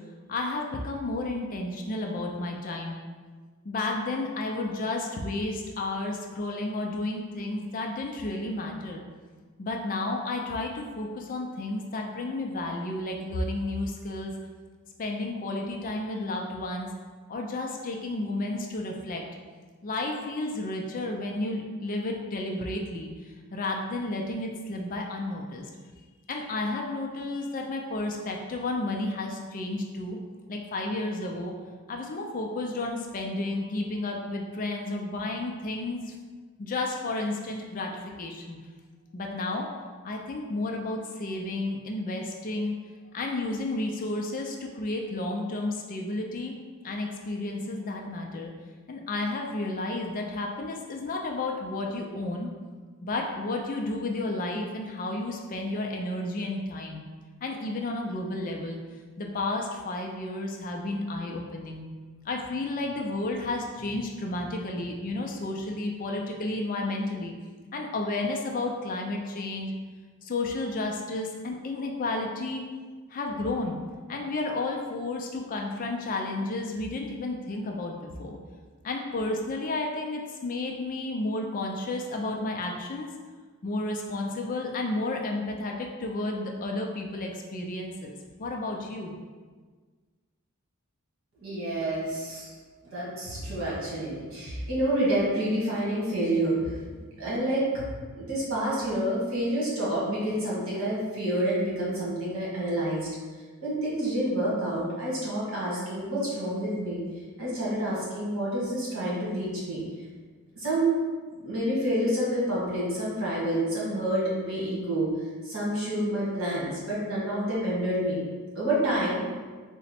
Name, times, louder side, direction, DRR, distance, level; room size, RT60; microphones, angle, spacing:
voice 1, 0.3-3.0 3.6-9.0 9.6-14.3 15.0-16.9 17.3-19.2 19.8-25.7 26.3-30.2 30.5-31.5 31.9-36.1 36.6-38.6 39.1-39.7 40.0-42.7 43.1-46.5 46.8-48.5 48.9-52.5 53.0-57.0 57.4-58.8 59.2-61.8 62.2-67.3 67.7-69.7 70.2-72.6 73.1-73.8 74.1-78.4 78.8-83.1 83.6-89.1, left 2 dB, 35° left, 1 dB, 0.4 m, -32 dB
voice 2, 91.4-92.5 92.9-103.1 103.6-107.0 107.4-109.8 110.5-110.9 111.4-118.2 118.5-119.2, right 1 dB, 65° right, -7 dB, 1.5 m, -28 dB
3.8 x 2.1 x 4.2 m, 1.5 s
head